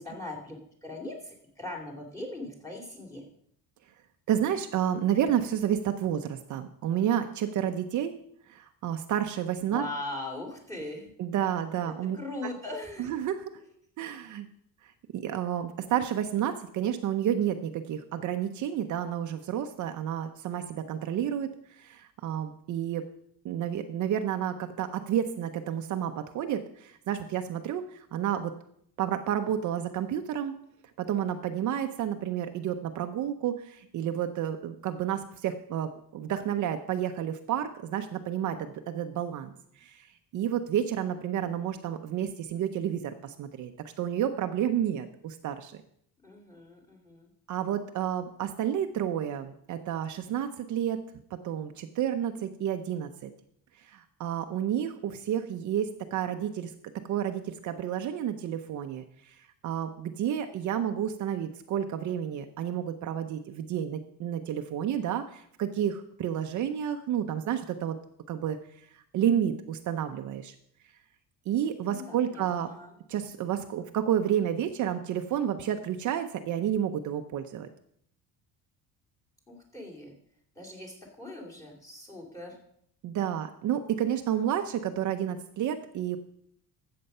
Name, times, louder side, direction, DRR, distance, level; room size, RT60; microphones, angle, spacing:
voice 1, 0.0-3.2 9.7-11.1 11.8-13.2 46.2-47.3 71.8-73.0 79.5-80.1 80.5-82.6, left 2 dB, 10° left, 2 dB, 2.6 m, -40 dB
voice 2, 4.3-8.1 8.5-9.8 11.2-12.2 13.0-13.5 14.0-14.5 14.8-21.5 21.8-23.1 23.4-28.5 29.0-30.5 31.0-40.1 40.3-43.7 44.0-45.8 47.5-51.0 51.4-53.3 53.8-56.7 57.1-68.0 68.3-68.6 68.9-70.5 71.5-72.7 73.1-77.7 83.0-86.2, right 10 dB, 50° right, 6 dB, 0.7 m, -30 dB
13.5 x 7.8 x 5.5 m, 0.69 s
cardioid pair, 150°, 38 cm